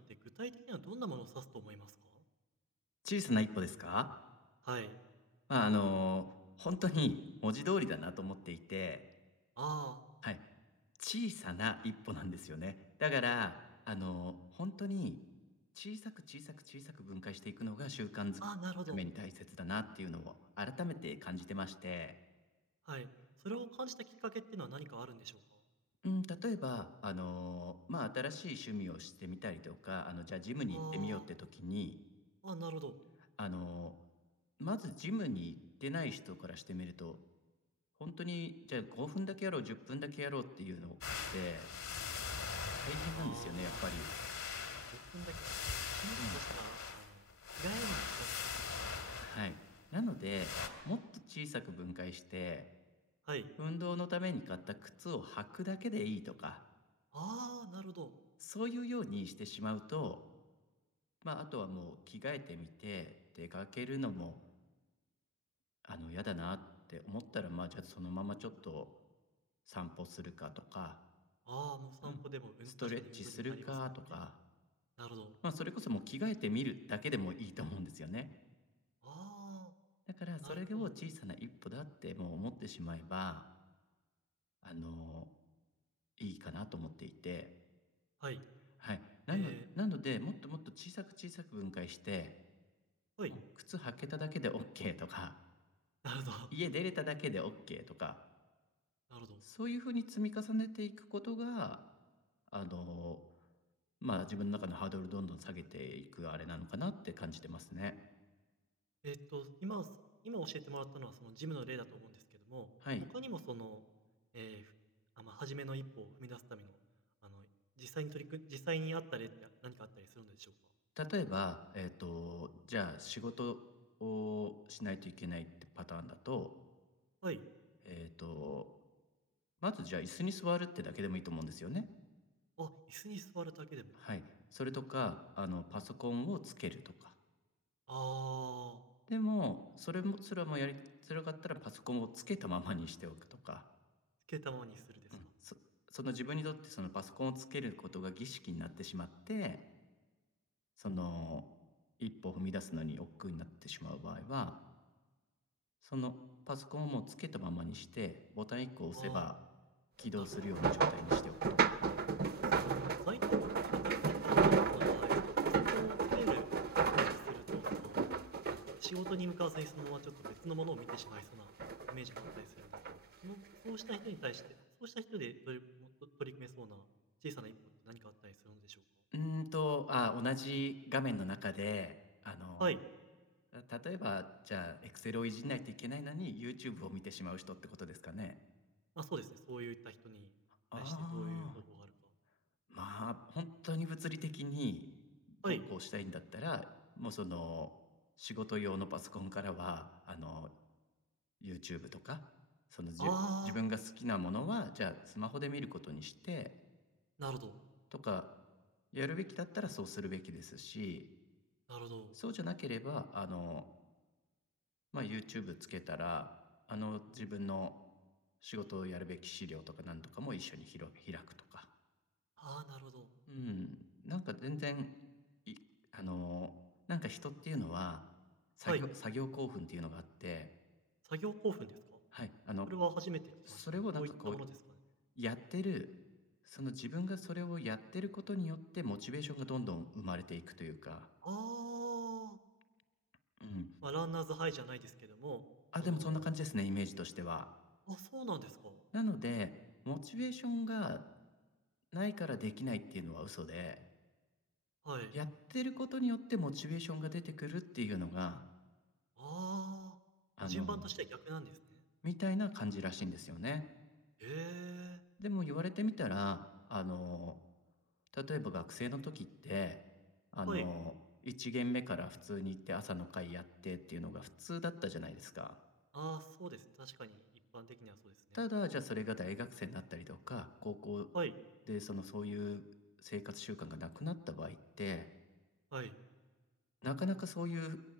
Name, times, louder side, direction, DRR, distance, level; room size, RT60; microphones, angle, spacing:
voice 1, 0.4-2.2 4.6-4.9 9.6-10.0 18.4-19.0 22.9-23.1 23.4-23.9 24.2-25.4 30.7-31.3 32.4-32.9 43.1-43.8 44.9-47.2 47.6-48.3 48.6-48.9 53.3-53.5 57.1-58.1 71.5-73.7 74.1-74.2 75.0-75.3 79.0-79.7 80.4-80.9 88.2-88.4 89.3-89.6 93.2-93.3 96.0-96.5 99.1-99.4 109.0-109.9 110.2-112.2 112.5-112.7 113.1-113.8 114.3-114.7 115.2-116.8 117.2-117.5 117.8-120.5 127.2-127.4 132.6-133.9 137.9-138.8 144.3-145.0 158.9-159.2 160.2-160.5 162.5-163.2 163.6-166.4 167.0-168.1 168.5-171.5 171.9-172.8 173.2-174.4 174.8-175.9 176.2-176.8 177.2-177.5 177.9-178.8 182.6-182.8 189.0-190.3 190.8-191.9 195.4-195.6 203.0-203.6 207.2-207.5 211.7-212.1 222.4-223.1 228.6-228.8 231.1-232.0 232.7-233.2 233.5-233.6 233.9-234.5 241.2-242.4 243.8-245.4 245.8-246.2 247.9-248.8 254.8-255.1 259.2-260.0 260.4-261.8 264.2-265.0 270.5-270.7 275.9-277.2 277.5-278.1 281.1-281.3 285.7-286.0, right 3 dB, 75° right, 12 dB, 1.1 m, -43 dB
voice 2, 3.0-4.1 5.5-6.3 6.6-9.0 10.2-10.4 11.0-13.6 13.9-15.2 15.8-18.4 18.9-22.1 26.0-32.0 33.4-33.9 34.6-37.2 38.0-41.0 41.3-41.7 42.8-44.1 46.2-46.4 49.2-49.6 49.9-50.5 50.8-51.0 51.3-52.6 53.6-56.6 58.4-60.2 61.2-64.3 65.9-66.6 66.9-68.9 69.7-70.9 72.0-72.2 72.8-74.3 75.4-78.3 80.1-83.4 84.6-85.2 86.2-87.5 88.8-89.0 89.3-92.3 93.3-93.4 93.7-95.3 96.5-98.2 99.4-101.8 102.5-103.2 104.0-107.9 112.8-113.1 121.0-123.6 124.0-125.5 125.8-126.5 127.8-128.6 129.6-131.9 133.9-134.2 134.5-137.1 139.1-143.2 143.4-143.6 145.1-145.5 145.9-149.6 150.8-151.4 152.0-154.5 155.8-156.1 156.5-159.3 160.0-161.8 179.1-181.9 182.2-182.7 183.5-188.3 190.7-191.6 192.7-194.9 195.5-196.7 197.0-197.7 198.2-200.5 201.4-202.2 202.7-203.1 203.5-206.5 207.9-208.3 208.9-211.0 212.1-213.6 214.9-216.3 216.7-217.7 218.4-221.2 221.5-221.7 223.3-223.8 224.0-224.9 225.5-225.6 225.9-226.5 226.9-228.0 228.6-230.5 232.1-232.7 233.6-234.4 235.2-235.9 236.5-241.1 243.4-243.7 245.7-247.5 248.9-249.5 249.9-251.0 251.9-253.8 255.1-258.4 260.4-260.8 262.0-263.6 265.2-266.4 266.7-267.3 268.1-269.8 270.3-270.9 271.2-275.5 278.3-281.1 281.7-282.6 283.0-285.1 286.8-287.8, left 3 dB, 60° left, 12 dB, 1.0 m, -40 dB
sound 1, 41.0-50.7, left 5 dB, 85° left, 2.3 m, -42 dB
sound 2, 160.3-169.9 170.2-171.2 171.6-172.9 173.7-174.0 174.4-174.5, right 5 dB, 50° right, 0.7 m, -34 dB
22.5 x 22.0 x 9.3 m, 1.3 s
head